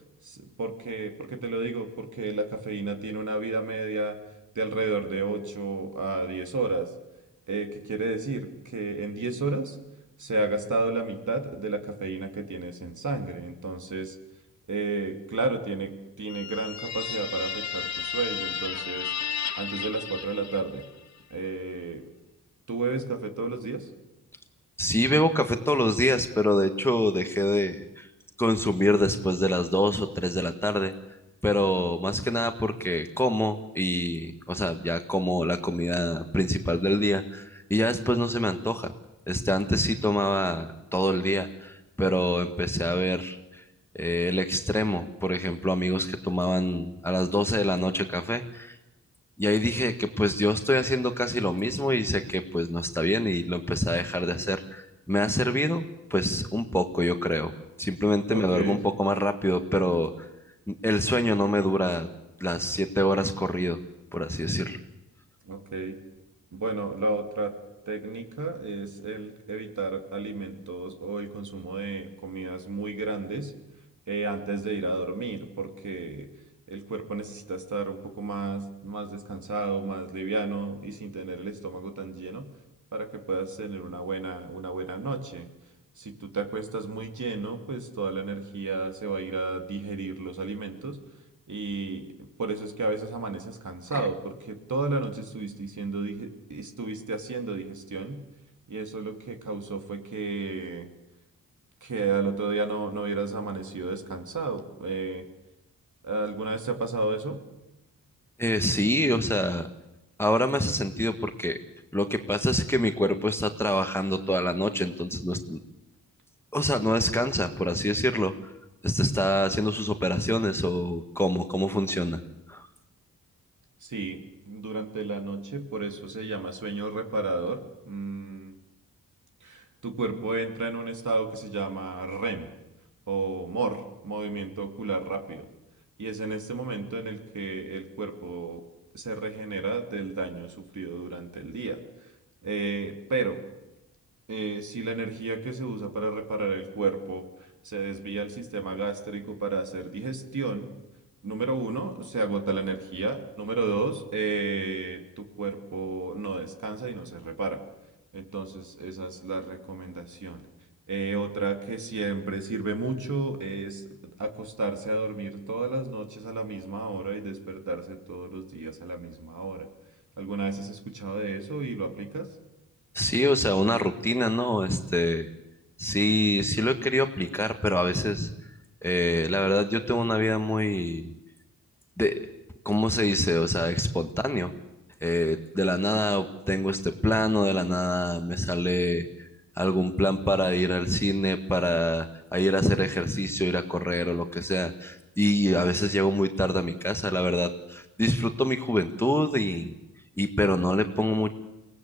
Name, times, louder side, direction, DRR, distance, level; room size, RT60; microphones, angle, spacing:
voice 1, 0.2-4.2 4.5-6.9 7.5-9.8 10.2-14.2 14.7-19.1 19.6-20.8 21.3-22.0 22.7-23.9 58.3-58.8 65.4-66.0 66.5-67.5 67.9-73.5 74.1-76.3 76.7-82.5 82.9-85.5 86.0-91.0 91.5-98.2 98.7-100.9 101.8-105.2 106.0-107.4 123.8-124.2 124.5-128.5 129.4-132.5 133.1-135.5 136.0-138.6 138.9-141.8 142.4-143.4 144.3-147.2 147.6-150.7 151.2-157.6 158.1-160.5 160.9-163.8 164.2-169.7 170.2-172.3, right 3 dB, 55° right, 6 dB, 2.8 m, -32 dB
sound 1, 16.3-21.0, left 7 dB, 50° left, 1.0 m, -33 dB
voice 2, 24.8-28.1 28.4-30.9 31.4-38.9 39.3-43.6 44.0-48.8 49.4-57.5 57.8-60.3 60.7-62.1 62.4-63.8 64.1-64.8 93.9-94.0 108.4-109.7 110.2-111.6 111.9-115.6 116.5-118.3 118.8-122.2 122.5-122.6 172.9-175.3 175.8-178.3 178.8-181.1 182.0-182.2 182.7-184.5 185.0-189.3 189.6-192.1 192.3-199.7 200.2-201.3, left 1 dB, 5° left, 7 dB, 1.7 m, -26 dB
23.0 x 17.5 x 8.4 m, 0.96 s
cardioid pair, 50°, 37 cm